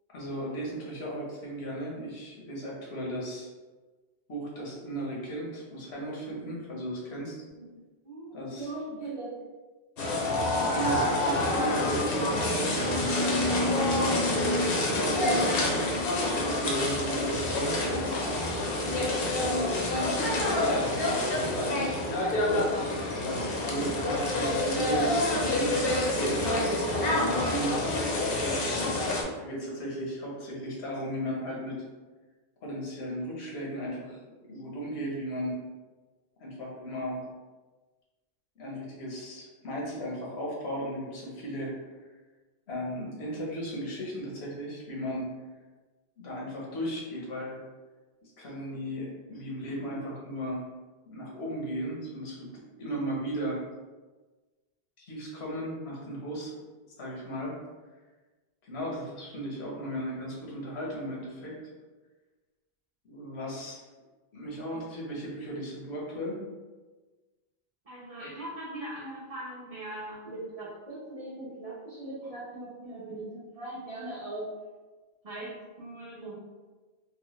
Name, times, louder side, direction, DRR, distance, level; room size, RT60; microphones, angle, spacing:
voice 1, 0.1-3.5 4.3-7.4 8.3-9.0 10.5-14.2 15.1-15.7 16.2-20.1 21.0-22.7 23.1-27.8 28.0-28.7 29.4-31.8 32.6-34.2 34.5-35.6 36.4-37.2 38.6-42.0 42.7-45.3 46.2-47.6 48.2-50.6 51.0-53.6 55.0-56.5 57.0-57.5 58.6-61.5 63.0-63.8 64.3-66.4, equal, 90° left, -3 dB, 1.1 m, -36 dB
voice 2, 8.0-9.4 67.8-74.5 75.2-76.3, right 2 dB, 40° right, -6 dB, 0.7 m, -40 dB
sound 1, 10.0-29.2, left 1 dB, 70° left, 0.8 m, -27 dB
3.0 x 2.1 x 2.9 m, 1.3 s
omnidirectional pair, 1.0 m